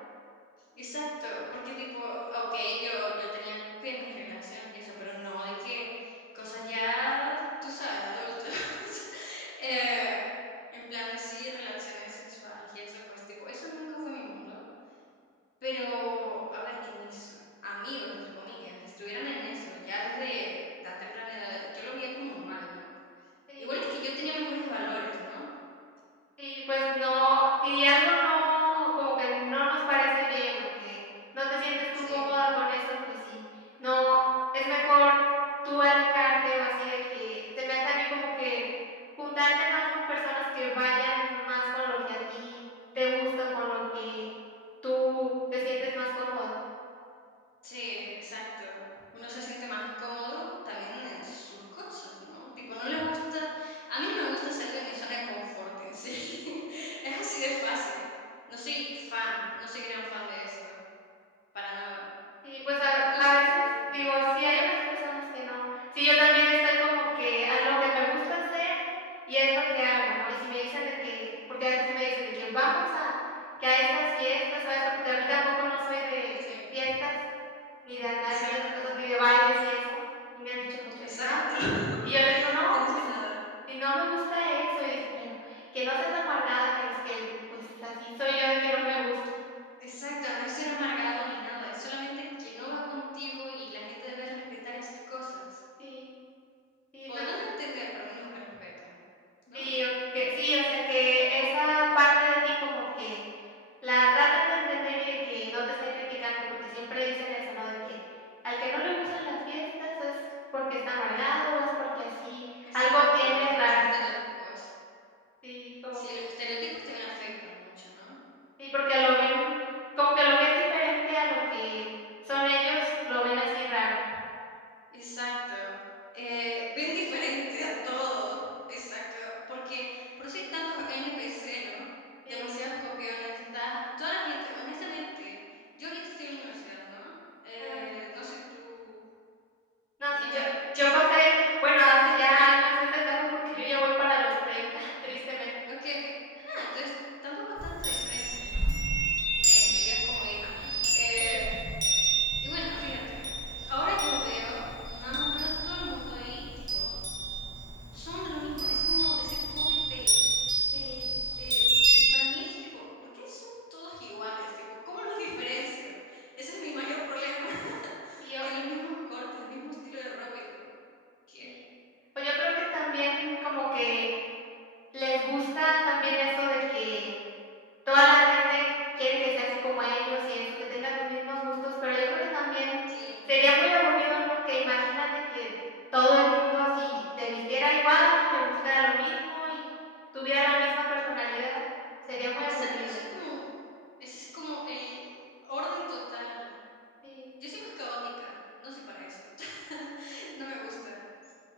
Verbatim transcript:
Exacto, porque tipo, okey, yo yo tenía como que mi relación y eso, pero no de que cosas ya, tú sabes, adultos. Eh, en plan así, relaciones sexuales y eso, pues, tipo, eso nunca fue mi mundo. Pero, a ver, que mis amigos, entre comillas, estuvieran en eso ya desde tan temprana edad, yo lo veía como mal, ¿no? Igual es Sí. que yo tenía mejores valores, ¿no? Sí, pues no, si algo no, como que no nos parece bien o que no te sientes tú Sí, cómoda con eso, pues sí, no, es mejor tú alejarte o así de que se me hace a mí como que juntarte más con personas que vayan más con lo que a ti te gusta o con lo que tú te sientes más cómoda. sí, exacto. Uno se siente más cómodo también en sus cosas, ¿no? Tipo, no le gusta, a mí no me gusta salir de mi zona de confort en sí. Es así de fácil. No soy fan, no soy gran fan de eso, para nada. Sí, pues a ¿Tú a sí? veces digo, sí hay unas personas que no. Sí, yo también estoy como que a lo que me gusta hacer y es lo que hago, ¿no? Y si me dicen de que porque a veces sí me dicen de que vamos a que a estas fiestas o a esto, porque a mí tampoco no soy de Sí, fiestas, ni de andar en esas exacto, cosas, ni de bailes y eso, y me han dicho mucho de que: "Ay". exacto. Y yo les digo: "No, Yo no pues, soy nada. si no me gusta eso", y dicen: "Pero que no seas amargada", pero es que, pues, así soy yo de que no me gusta. Exacto, no es ser amargado ni nada, es solamente que no va contigo y la gente debe respetar esas cosas. Sí, y pues Podrán no entender, pero al menos que respeten, ¿no? sí, o que sí, o sea, que esa parte de ti como que la traten de entender y de que no te estén criticando, porque siempre dicen eso, ¿no? De que al que no le gustan las fiestas es porque está amargado o es porque así algo Exacto, tiene estos raro. estereotipos. Sí, como Sí, los que estereotipos también afectan mucho, ¿no? sí, porque lo ven como que lo que es diferente a lo que son ellos, lo ven así raro. Exacto. Eh, ven diferente a todo. Exacto. Porque por eso hay tantos N P C, ¿no? Sí, Demasiados copiones. Está toda la gente, honestamente, yo ahorita estoy en la universidad, ¿no? ah, Eh, no sé tú. no, sí, No yo sé. yo pasé, bueno, hace ya años esa etapa porque yo ya voy para los treinta tristemente. Ok, ok. Ah, entonces tampoco tanta diferencia, ¿no? Me, me llevas como diez años. Sí, Eh, y bueno, fíjate, ahora yo veo nada más veo a todo el mundo ahí, tipo, son de lo mismo, es como decir copy paste. sí. Eh, y para mí eso es tipo, ¿por qué son todos iguales? Tipo, ¿cómo los diferencio? Ese es mi mayor problema. Y yo Tienen los mismos cortes, el mismo estilo de ropa y tipo, ¿qué? sí. Pues yo creo que también como que les gusta también eso de que toda la gente quiere que sea así como ellos y eso, que tengan los mismos gustos, pero yo creo que también Sí, sería muy aburrido, ¿no? Que imagínate que todo el mundo así se vistiera igual, le gustara lo mismo y tuviera la misma personalidad, sería muy exacto, aburrido. eso es como, ese es como el orden total. Sí, Yo soy más caótica, no soy para eso. No me gusta.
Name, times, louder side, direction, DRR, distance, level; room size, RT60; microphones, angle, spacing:
voice 1, 0.7-10.3 10.7-14.6 15.6-22.9 23.6-25.5 32.1-32.3 47.6-48.9 49.1-58.1 58.5-60.8 61.5-62.1 63.1-63.3 63.6-64.0 76.4-76.8 78.2-78.9 81.0-82.0 82.3-83.4 89.8-95.6 97.1-99.0 99.5-99.7 112.6-114.7 115.9-118.2 124.9-125.8 126.1-128.4 128.7-131.9 132.3-135.4 135.8-137.1 137.4-138.9 140.1-140.9 142.0-142.5 144.5-144.9 145.7-146.1 146.4-146.9 147.2-148.8 149.3-151.5 152.4-153.2 153.5-156.9 157.9-160.2 161.4-162.9 163.1-170.7 171.3-171.5 182.9-183.3 191.1-191.2 192.4-193.5 194.0-196.6 197.4-201.0, left 1 dB, 50° left, -5 dB, 0.6 m, -37 dB
voice 2, 26.4-31.0 31.3-33.4 33.8-34.2 34.5-35.1 35.6-38.6 39.2-42.6 42.9-44.3 44.8-46.5 62.4-63.6 63.9-68.7 69.3-73.1 73.6-76.4 76.7-77.1 77.8-78.7 78.9-80.0 80.4-81.4 82.1-82.7 83.7-89.2 95.8-96.0 96.9-97.3 99.5-99.9 100.1-103.2 103.8-107.9 108.4-110.1 110.5-112.4 112.7-113.8 115.4-116.0 118.6-119.5 120.0-121.9 122.2-124.0 132.3-132.5 137.6-137.9 140.0-140.4 140.7-145.5 151.2-151.4 160.7-161.0 168.2-168.5 171.4-171.6 172.2-174.1 174.9-177.1 177.9-178.7 179.0-182.8 183.3-185.5 185.9-189.6 190.1-191.6 192.1-192.9 197.0-197.3, equal, 5° left, -11 dB, 0.8 m, -27 dB
Chime, 147.6-156.1 156.4-157.8 158.6-162.1, right 1 dB, 20° right, 0.5 m, -27 dB
2.7 x 2.3 x 2.9 m, 2.2 s
head